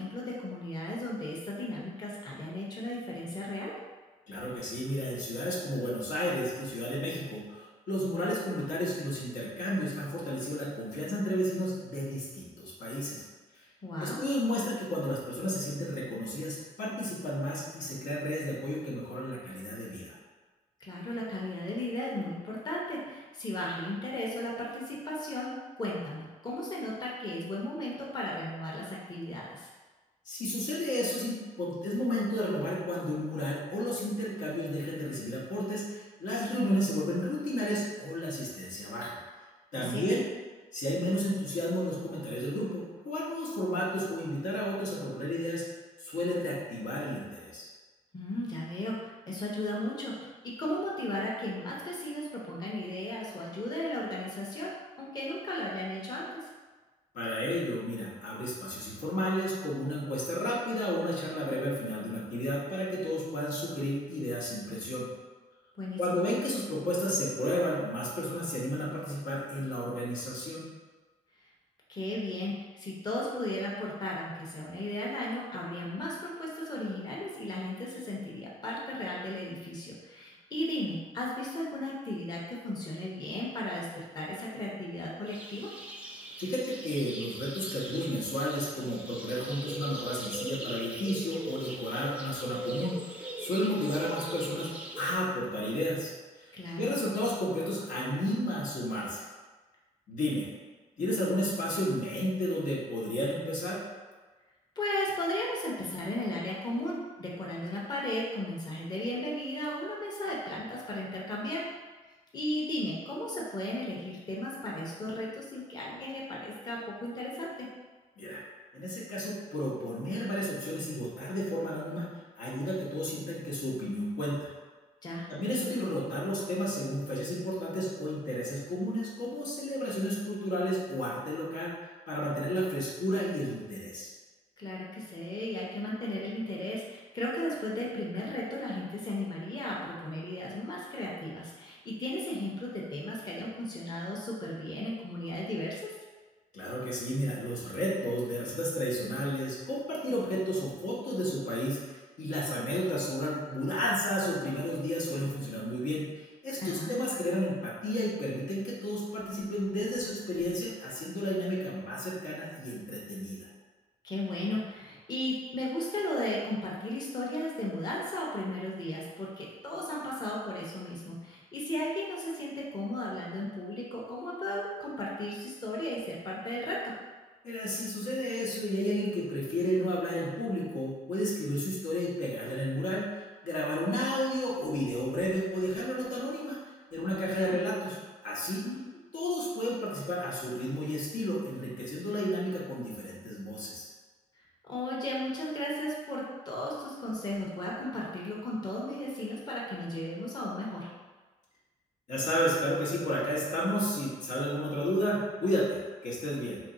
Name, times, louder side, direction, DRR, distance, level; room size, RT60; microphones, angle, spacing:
voice 1, 0.0-3.8 13.8-14.2 20.8-29.7 39.7-40.0 48.1-56.5 65.8-66.2 71.9-85.7 96.5-96.9 101.0-101.1 104.8-111.7 112.3-117.7 125.0-125.3 134.6-145.9 156.6-156.9 164.0-177.0 187.4-187.6 188.6-188.8 194.6-200.9, left 1 dB, 30° left, -4 dB, 0.7 m, -35 dB
voice 2, 4.3-13.2 14.0-20.1 30.2-39.2 39.7-40.2 40.7-45.6 46.0-47.7 57.1-65.1 66.0-70.6 86.4-99.2 100.1-100.5 101.0-103.8 118.2-118.4 118.7-122.1 122.4-124.5 125.3-131.7 132.1-134.1 146.5-163.5 177.4-186.6 186.9-187.9 188.2-188.6 189.1-193.9 202.1-206.6, equal, 90° left, -6 dB, 1.0 m, -32 dB
sound 1, 85.3-95.2, right 1 dB, 10° right, 0.4 m, -41 dB
3.0 x 2.5 x 3.7 m, 1.3 s
cardioid pair, 120°, 13 cm